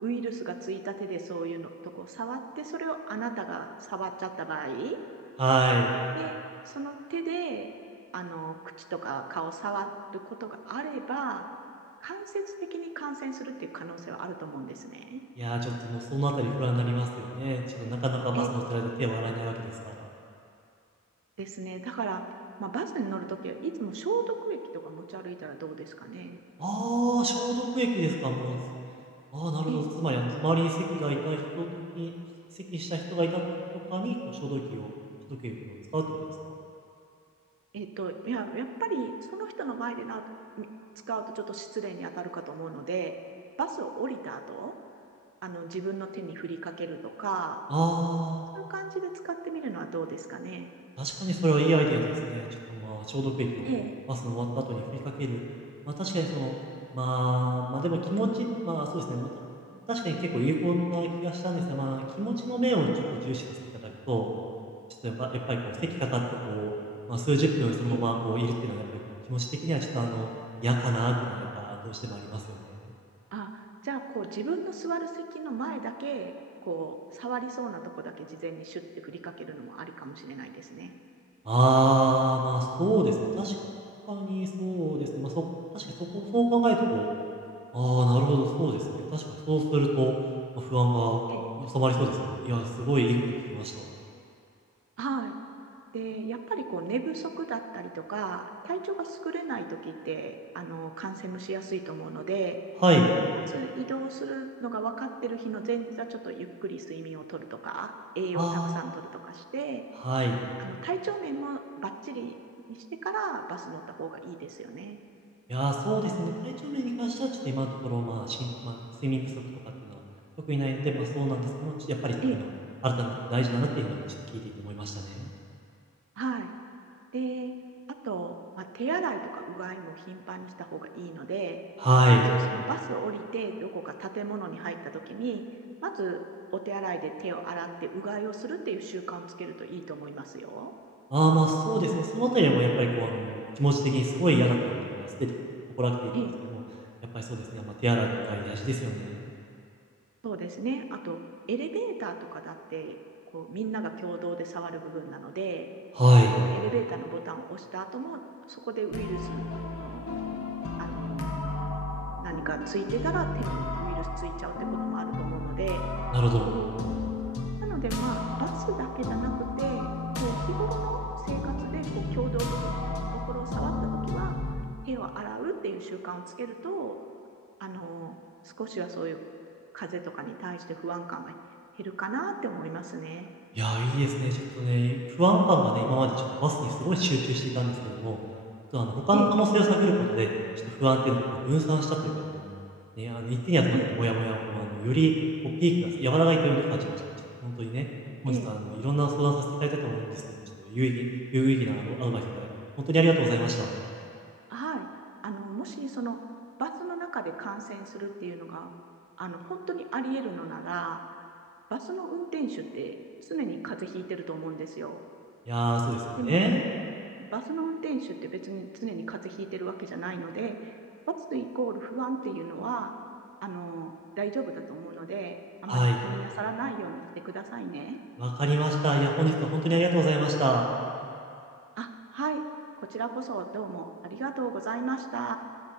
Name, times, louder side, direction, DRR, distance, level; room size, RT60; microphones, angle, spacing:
voice 1, 0.0-5.0 6.1-6.4 6.7-7.7 8.1-8.5 8.9-11.4 12.0-15.2 18.3-18.5 21.4-26.4 29.7-29.9 37.7-40.2 40.6-40.7 41.1-43.1 43.6-44.7 45.4-47.6 48.5-50.7 53.6-53.9 67.9-68.0 73.3-76.3 76.6-80.9 91.3-91.5 95.0-95.4 95.9-102.6 103.2-109.8 110.6-112.3 112.7-115.0 122.2-122.4 126.2-126.5 127.1-127.5 128.0-131.6 132.1-135.4 135.8-136.2 136.5-140.7 146.1-146.3 150.2-151.2 151.5-153.0 153.3-155.7 156.4-158.2 158.5-159.5 159.7-160.1 160.8-161.3 162.2-165.8 166.4-166.7 167.6-169.9 170.2-174.4 174.9-177.0 177.6-178.1 178.4-179.2 179.7-181.3 181.8-183.3 189.1-189.4 193.7-193.9 198.3-198.5 204.5-204.9 205.2-206.2 206.6-208.7 209.2-211.0 211.7-213.0 213.3-215.0 216.2-216.4 217.3-220.7 221.1-222.9 223.4-225.4 225.6-228.0 231.8-232.4 232.8-235.4, right 5 dB, 60° right, 9 dB, 0.4 m, -34 dB
voice 2, 5.4-5.9 15.4-20.1 26.6-28.6 29.3-31.7 31.9-32.1 32.7-33.4 33.9-34.2 34.4-34.9 35.4-36.3 47.7-48.5 51.0-53.7 54.2-54.8 55.2-55.4 55.9-56.5 56.9-59.3 59.7-63.4 63.8-64.3 65.0-65.8 66.1-66.7 67.1-68.8 69.3-70.3 70.6-72.7 81.5-83.5 84.1-85.4 85.7-85.9 86.1-87.1 87.7-90.1 90.5-91.2 91.6-93.2 93.5-93.9 102.8-103.1 108.3-108.8 110.0-110.4 115.5-119.3 119.8-120.0 120.5-122.5 122.8-124.0 124.6-125.3 131.8-132.3 141.1-145.3 145.8-146.1 147.1-149.3 156.0-156.4 166.1-166.5 183.5-188.2 188.7-190.3 190.7-192.6 193.0-195.1 195.6-197.0 197.4-197.9 198.2-201.0 201.3-202.5 202.8-203.7 215.5-216.6 225.7-226.0 228.2-230.7, right 1 dB, 30° right, 2 dB, 0.7 m, -26 dB
west dreaming, 158.9-174.5, left 2 dB, 80° left, 0.8 m, -33 dB
12.5 x 6.3 x 2.9 m, 2.5 s
head